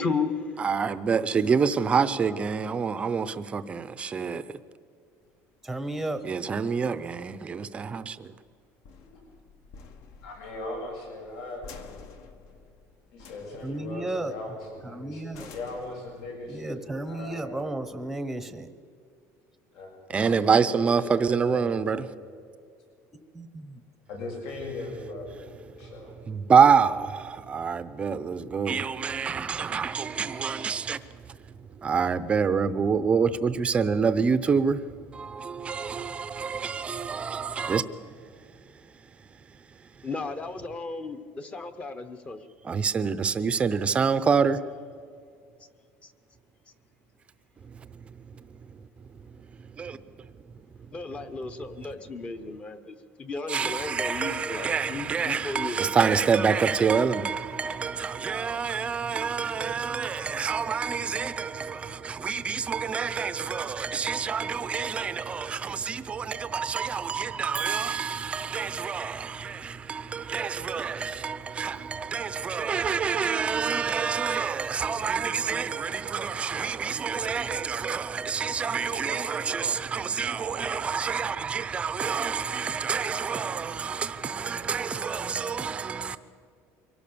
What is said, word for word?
Two. Alright, bet. Shit, give us some hot shit, gang. I want I want some fucking shit. Turn me up. Yeah, turn me up, gang. Give us that hot shit. I mean, all that shit. He said turn me up. Turn me up. Yeah, turn me up. I want some nigga shit. And invite some motherfuckers in the room, brother. I just paid him. Bow. Alright, bet. Let's go. Yo, man. I hope you understand. Alright, bet, Rebel. What, what, what you send? Another YouTuber? This? No, that was um the SoundCloud I just told you. Oh, he sent it to you sent it to SoundClouder? No, no, like little something not too major, man. To be honest, I ain't gonna use it. Yeah, yeah. It's time to step back up to your element. Yeah, yeah, yeah, yeah. All my niggas in. We be smoking that gangster for. The shit y'all do is lane to uh. I'm a C-four nigga about to show you how we get down, yeah? Dance raw. Dance raw. Dance raw. All my niggas in. We be smoking that gangster for. The shit y'all do is lane to uh. I'm a C-four nigga about to show you how we get down, yeah? Dance raw.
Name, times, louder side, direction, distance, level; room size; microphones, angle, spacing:
voice 1, 0.0-0.4 40.0-42.4 50.9-55.9, left 4 dB, 20° left, 1.0 m, -34 dB
voice 2, 0.6-4.4 6.2-8.3 20.1-22.0 25.8-25.9 26.3-31.4 31.7-37.8 42.6-44.6 47.6-48.8 49.6-50.0 50.8-50.9 51.6-51.7 53.5-86.2, right 6 dB, 20° right, 0.7 m, -27 dB
voice 3, 2.0-2.3 5.6-6.2 13.6-14.4 14.8-15.5 16.5-18.7 23.3-23.8, right 1 dB, 5° right, 0.9 m, -34 dB
sound 1, 5.2-18.2, left 5 dB, 60° left, 1.8 m, -52 dB
voice 4, 10.2-12.0 13.1-17.7 19.7-21.9 24.1-25.4 25.7-26.1, left 2 dB, 75° left, 7.5 m, -39 dB
24.0 x 17.5 x 6.9 m
cardioid pair, 175°, 6 cm